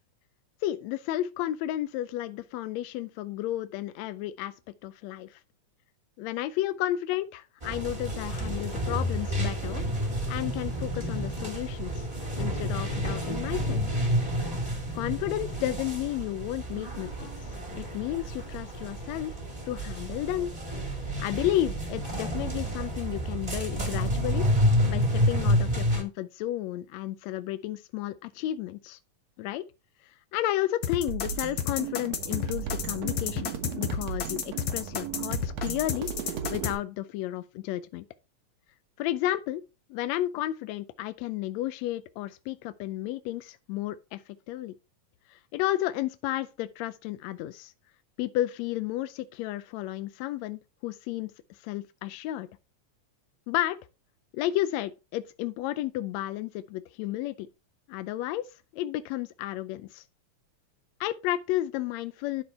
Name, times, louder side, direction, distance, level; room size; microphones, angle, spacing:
voice 1, 0.6-4.5 4.8-5.4 6.2-9.9 10.3-12.1 12.4-13.9 14.9-17.1 17.4-17.5 17.8-19.3 19.7-20.5 21.2-24.5 24.9-29.0 29.4-29.7 30.3-36.1 36.5-38.1 39.0-44.2 44.5-44.7 45.3-47.7 48.2-52.5 53.5-53.8 54.3-57.5 57.9-58.4 58.7-60.0 61.0-62.4, left 14 dB, 80° left, 1.7 m, -32 dB
sound 1, 7.6-26.0, equal, 15° right, 2.0 m, -29 dB
sound 2, 30.8-36.7, left 9 dB, 55° left, 1.5 m, -31 dB
sound 3, 31.1-36.7, right 8 dB, 70° right, 2.5 m, -36 dB
12.0 x 4.6 x 4.2 m
omnidirectional pair, 3.3 m